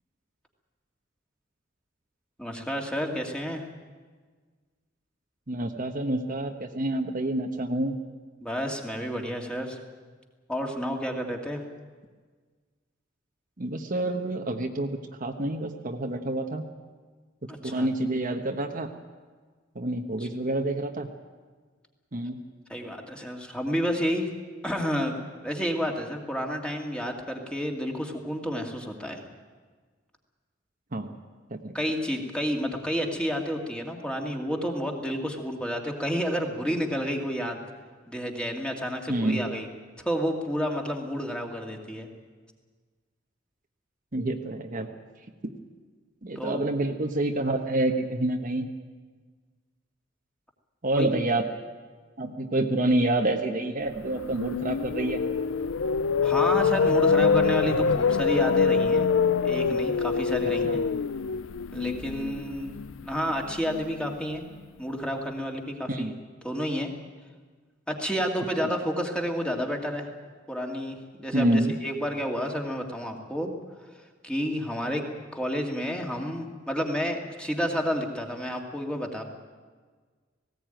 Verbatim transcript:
नमस्कार सर, कैसे हैं। नमस्कार सर। नमस्कार, कैसे हैं आप? बताइए। मैं अच्छा हूँ। बस मैं भी बढ़िया सर। और सुनाओ क्या कर रहे थे। बस सर, अभी तो कुछ खास नहीं, बस थोड़ा सा बैठा हुआ था। कुछ अच्छा। पुरानी चीज़ें याद कर रहा था। अपनी हॉबीज वगैरह देख रहा था। हम्म। सही बात है सर, हम भी बस यही वैसे एक बात है सर, पुराना टाइम याद करके दिल को सुकून तो महसूस होता है। हाँ, डेफिनेटली। कई चीज कई मतलब कई अच्छी यादें होती है ना पुरानी, वो तो बहुत दिल को सुकून पहुंचाते हो। कहीं अगर बुरी निकल गई कोई याद, दे- जहन में अचानक से बुरी हम्म। आ गई, तो वो पूरा मतलब मूड खराब कर देती है। ये तो है खैर। ये तो तो आपने बिल्कुल सही कहा है कि कहीं ना कहीं। और वही। बताइए आप। आपकी कोई पुरानी याद ऐसी रही है जो आपका मूड खराब कर रही है? हाँ सर, मूड खराब करने वाली तो खूब सारी यादें रही हैं। एक नहीं, काफी सारी रही हैं। लेकिन हाँ, अच्छी यादें भी काफ़ी हैं, मूड खराब करने वाली भी काफ़ी हैं। हम्म। दोनों ही हैं। अच्छी यादों पे अच्छा। ज़्यादा फोकस करें वो ज़्यादा बेटर है। पुरानी, जैसे अब जैसे हम्म। एक बार क्या हुआ सर, मैं बताऊं आपको कि हमारे कॉलेज में हम, मतलब मैं सीधा साधा लिखता था, मैं आपको एक बार बता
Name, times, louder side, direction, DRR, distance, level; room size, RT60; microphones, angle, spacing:
voice 1, 2.4-3.6 8.4-9.8 10.5-11.6 17.5-17.9 20.2-20.3 22.7-24.3 24.6-25.1 25.4-29.2 31.7-37.6 38.1-39.7 40.1-42.1 46.4-46.7 50.9-51.1 56.2-59.1 59.4-60.8 61.7-62.7 63.0-64.4 64.8-66.2 66.4-66.9 67.9-70.1 70.5-73.5 74.2-75.0 75.3-79.2, equal, 5° left, 1 dB, 2.3 m, -30 dB
voice 2, 5.5-7.9 13.6-16.6 17.6-18.9 19.7-21.1 22.1-22.4 30.9-31.1 31.5-31.7 39.1-39.4 44.1-44.9 46.2-48.7 50.8-51.5 52.2-55.2 60.4-60.8 65.9-66.1 71.3-71.7, right 1 dB, 45° right, 4 dB, 1.2 m, -28 dB
sound 1, 54.0-64.1, left 5 dB, 90° left, 0.5 m, -25 dB
19.0 x 17.0 x 9.1 m, 1.5 s
head